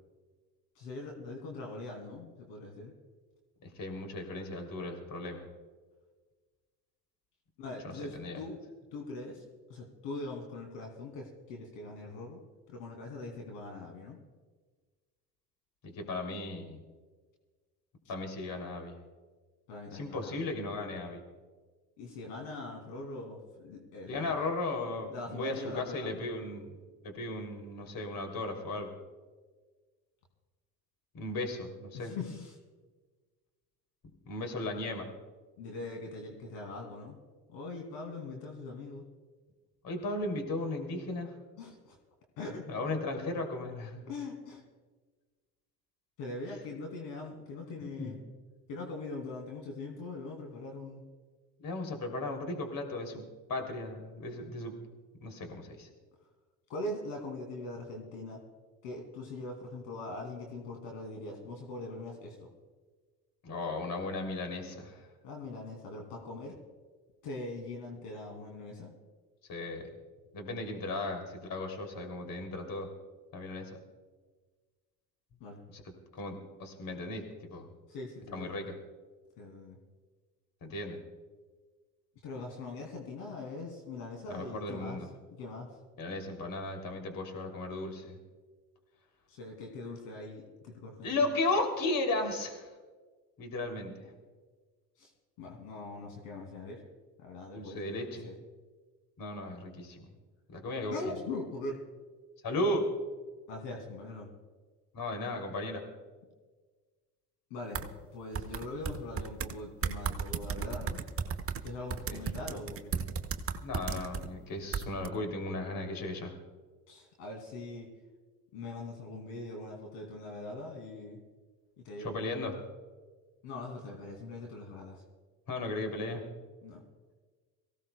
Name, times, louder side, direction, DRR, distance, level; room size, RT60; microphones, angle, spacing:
voice 1, 0.8-2.9 7.6-8.6 8.9-9.4 9.7-14.2 19.7-20.5 22.0-24.4 25.1-26.2 31.9-32.6 35.6-37.2 37.5-39.1 41.6-42.0 42.4-42.7 44.1-44.6 46.2-48.2 48.7-51.0 56.7-58.4 58.8-62.5 65.2-66.6 67.2-68.9 75.4-75.6 77.9-78.6 79.4-79.8 82.2-85.0 85.3-85.8 89.3-91.1 95.0-95.1 95.4-96.8 97.2-98.3 100.9-101.8 103.5-104.3 107.5-111.0 111.6-112.9 116.9-117.9 118.5-121.2 121.8-122.3 123.4-125.0 126.6-126.8, left 2 dB, 65° left, 1 dB, 2.6 m, -42 dB
voice 2, 3.6-5.4 7.8-8.4 15.8-16.8 18.1-19.0 19.9-21.2 24.1-26.8 27.0-28.9 31.1-32.1 34.3-35.1 39.8-41.3 42.6-44.0 47.8-48.2 51.6-53.2 53.5-54.7 55.2-55.9 63.4-65.1 69.5-69.9 70.3-72.9 73.3-73.8 75.7-75.8 76.1-77.7 78.3-78.7 80.6-81.0 84.3-85.1 86.0-88.2 91.0-92.7 93.4-94.1 97.5-98.3 99.2-100.1 100.5-101.1 102.4-102.9 104.9-105.8 112.1-112.2 113.6-116.3 122.0-122.6 125.5-126.2, left 2 dB, 45° left, 4 dB, 3.0 m, -36 dB
keyboard typing, 107.7-107.9 108.3-109.5 109.8-114.3 114.7-115.1, right 6 dB, 30° right, 1.0 m, -34 dB
23.5 x 16.5 x 2.3 m, 1.4 s
hypercardioid pair, 65°, 47 cm